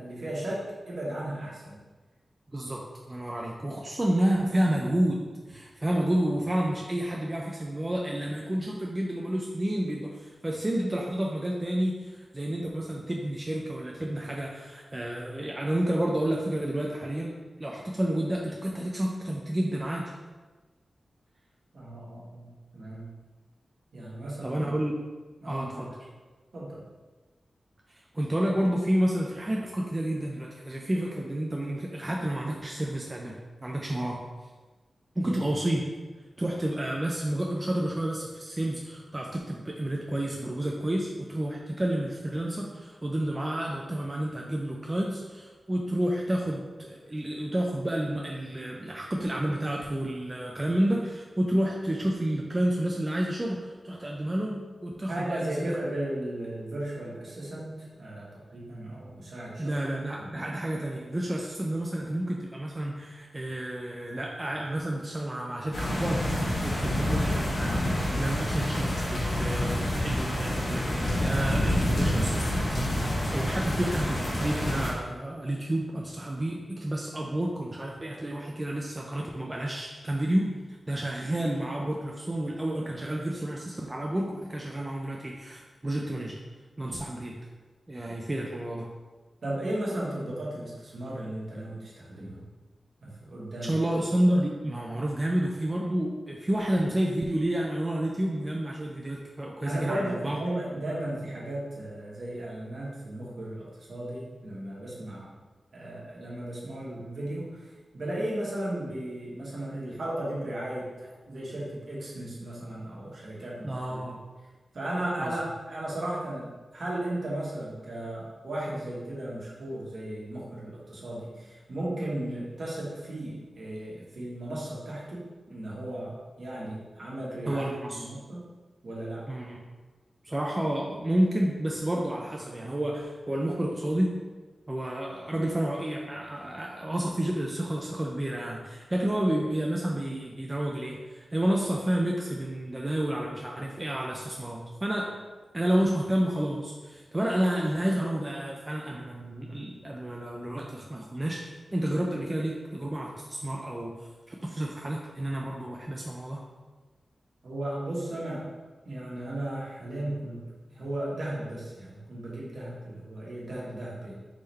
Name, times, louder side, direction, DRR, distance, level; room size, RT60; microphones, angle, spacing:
voice 1, 0.0-1.8 21.7-23.1 23.9-24.6 25.4-25.8 26.5-26.8 35.2-35.4 55.1-59.7 60.2-60.4 89.4-92.4 93.0-93.8 99.6-105.3 105.7-114.0 114.7-127.6 127.9-128.4 128.8-129.2 157.4-158.5 158.8-160.4 160.7-164.2, right 1 dB, 60° right, -5 dB, 1.3 m, -35 dB
voice 2, 2.5-20.1 24.4-24.9 25.5-26.0 27.9-34.3 35.2-35.9 36.4-55.8 59.6-72.4 72.7-80.5 80.9-86.4 86.8-87.4 87.9-88.9 93.6-100.4 113.6-114.2 115.2-115.3 127.4-128.0 129.3-129.6 130.2-134.2 134.7-145.2 145.5-154.0 154.3-156.4, right 1 dB, 20° right, -1 dB, 0.4 m, -30 dB
sound 1, 65.7-74.9, left 1 dB, 60° left, 1.2 m, -28 dB
3.7 x 3.3 x 4.1 m, 1.3 s
wide cardioid pair, 135°, 0 cm